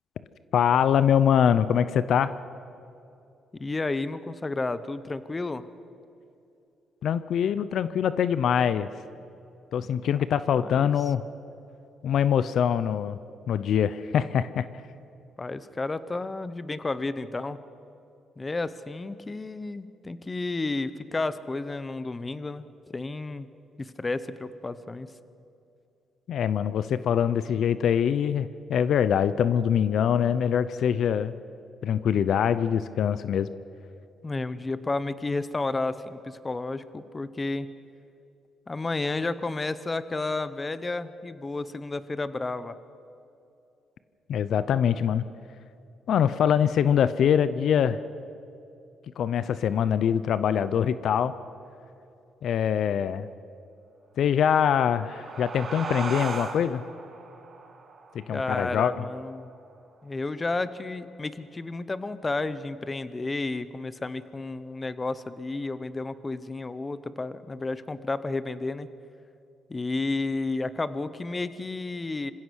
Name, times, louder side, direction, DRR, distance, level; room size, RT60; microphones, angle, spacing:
voice 1, 0.5-2.3 7.0-8.9 9.7-11.2 12.0-13.2 13.5-14.7 26.3-31.3 31.8-33.5 44.3-45.2 46.1-48.0 49.2-51.3 52.4-53.3 54.2-56.8 58.1-58.9, left 8 dB, 70° left, 14 dB, 0.6 m, -24 dB
voice 2, 3.5-5.6 10.6-10.9 15.4-17.6 18.4-23.5 23.8-25.1 34.2-37.7 38.7-42.8 58.3-59.5 60.0-68.9 69.7-72.3, left 3 dB, 25° left, 14 dB, 0.9 m, -32 dB
sound 1, 54.7-59.7, right 4 dB, 45° right, 2.0 m, -38 dB
26.0 x 16.0 x 6.4 m, 2.7 s
cardioid pair, 90°, 0 cm